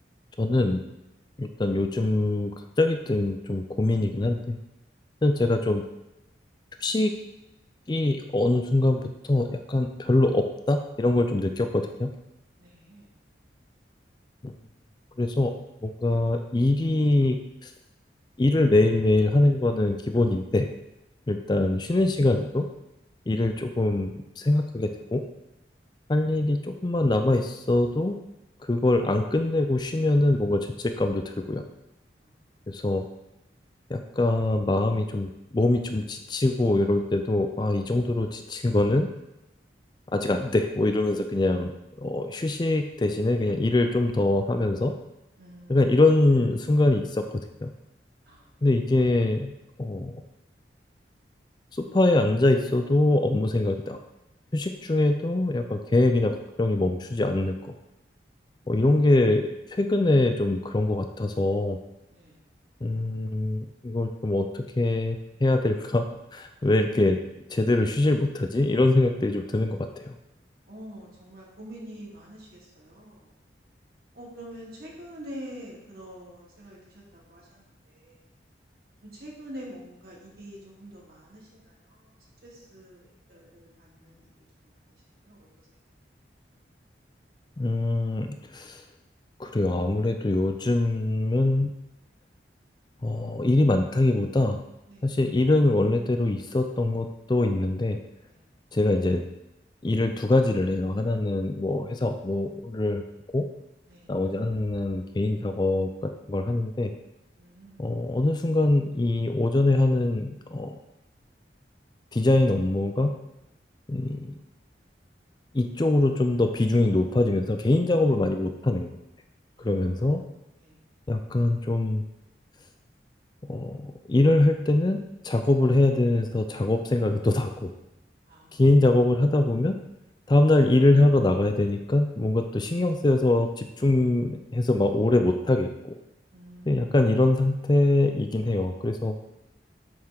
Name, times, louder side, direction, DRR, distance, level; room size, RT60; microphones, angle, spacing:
voice 1, 0.4-0.8 1.4-4.6 5.2-5.8 6.8-7.1 7.9-9.0 9.3-12.1 14.4-14.5 15.2-15.5 15.8-17.4 17.6-17.7 18.4-20.7 21.3-22.6 23.3-25.2 26.1-28.1 28.6-31.6 32.7-33.1 33.9-39.1 40.1-41.7 42.0-44.9 45.7-47.2 47.6-47.7 48.6-49.5 49.8-50.2 51.7-54.0 54.5-57.7 58.7-61.8 62.8-66.0 66.3-67.2 67.5-70.1 87.6-88.8 89.4-91.7 93.0-94.6 95.0-98.0 98.7-99.2 99.8-103.0 103.3-103.4 104.1-106.9 107.8-110.8 112.1-113.1 113.9-114.4 115.5-118.9 119.6-120.2 121.1-122.0 123.5-127.7 128.5-129.8 130.3-135.9 136.7-139.1, left 2 dB, 25° left, 6 dB, 0.4 m, -23 dB
voice 2, 12.6-13.1 32.2-32.9 45.4-46.0 48.2-48.5 58.6-59.1 62.1-62.4 66.6-67.1 70.7-73.3 74.1-78.2 79.0-82.2 82.4-84.3 84.6-85.0 85.2-85.7 94.9-95.1 98.2-98.4 103.9-104.2 107.4-107.9 119.6-120.0 120.6-120.8 128.3-128.6 136.3-137.2, equal, 55° right, -4 dB, 2.2 m, -46 dB
7.7 x 3.6 x 5.8 m, 0.92 s
head